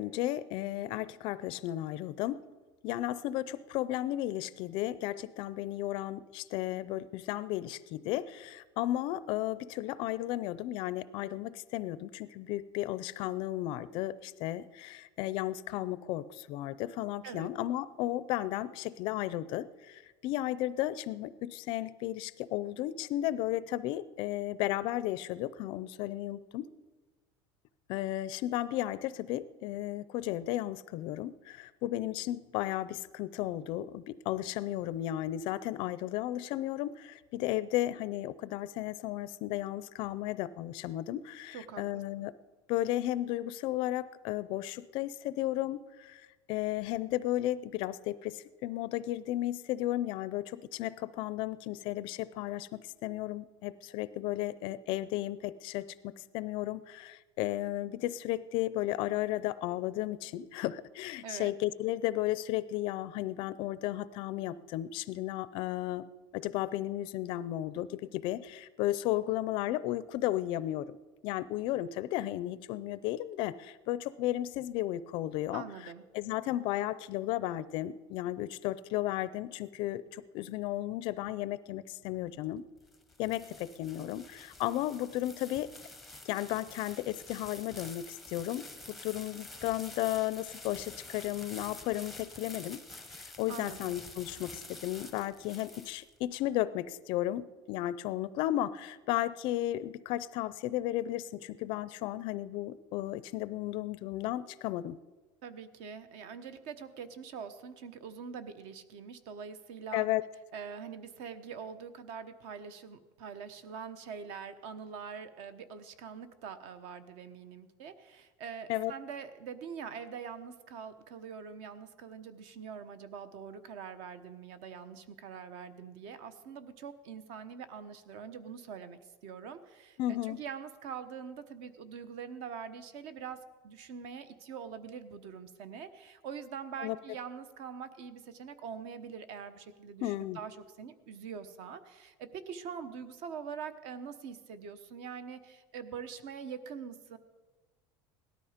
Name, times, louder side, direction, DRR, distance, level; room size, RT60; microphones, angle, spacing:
voice 1, 0.0-2.4 2.8-26.6 27.9-42.3 42.7-46.2 46.5-66.0 66.3-71.0 71.2-82.7 83.2-85.7 86.3-92.8 93.4-105.0 109.9-110.2 118.7-118.9 130.0-130.4 136.8-137.0 140.0-140.4, left 14 dB, 45° left, 16 dB, 0.5 m, -34 dB
voice 2, 41.5-42.0 61.2-61.5 75.5-76.0 93.5-93.9 105.4-110.0 110.5-133.4 133.6-147.2, right 6 dB, 55° right, 11 dB, 1.1 m, -44 dB
sound 1, 82.6-96.4, left 2 dB, ahead, 0.8 m, -49 dB
17.5 x 12.5 x 5.1 m, 1.3 s
cardioid pair, 175°, 12 cm